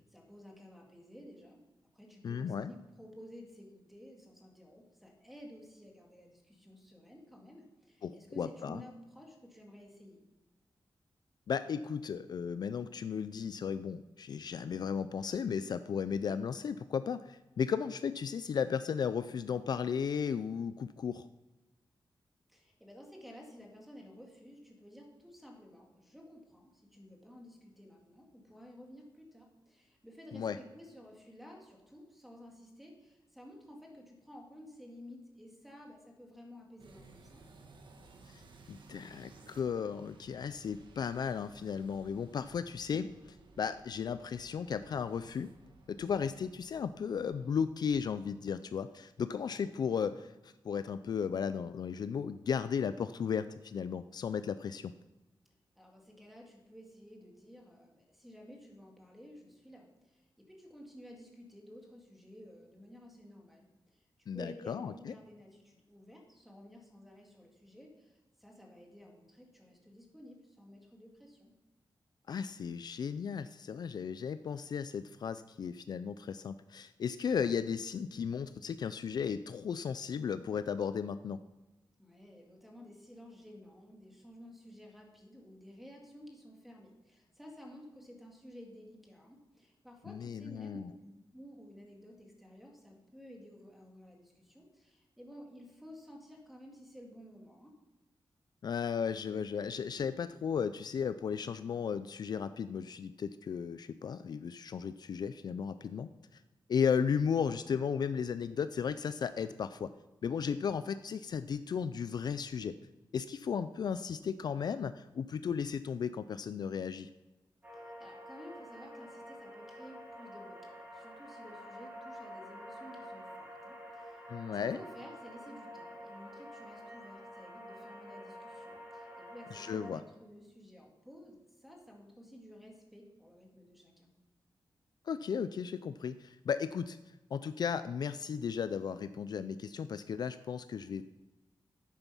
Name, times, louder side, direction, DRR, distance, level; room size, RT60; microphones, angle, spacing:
voice 1, 0.0-1.6 1.9-10.2 22.5-37.4 55.8-64.1 64.3-71.5 82.0-97.7 117.7-124.3 124.6-134.1, equal, ahead, 0 dB, 2.2 m, -53 dB
voice 2, 2.2-2.7 8.0-8.8 11.5-21.3 30.3-30.6 38.3-38.4 38.7-45.5 45.9-54.9 64.3-65.1 72.3-81.4 90.1-90.9 98.6-106.4 106.7-109.9 110.2-112.8 113.1-117.1 124.3-124.8 129.5-130.0 135.0-137.0 137.3-141.0, left 7 dB, 55° left, 13 dB, 0.4 m, -35 dB
sound 1, 36.8-47.6, right 3 dB, 75° right, 1.4 m, -58 dB
sound 2, 117.6-129.9, equal, 20° right, 3.3 m, -49 dB
10.5 x 9.0 x 5.5 m, 1.1 s
wide cardioid pair, 150°, 8 cm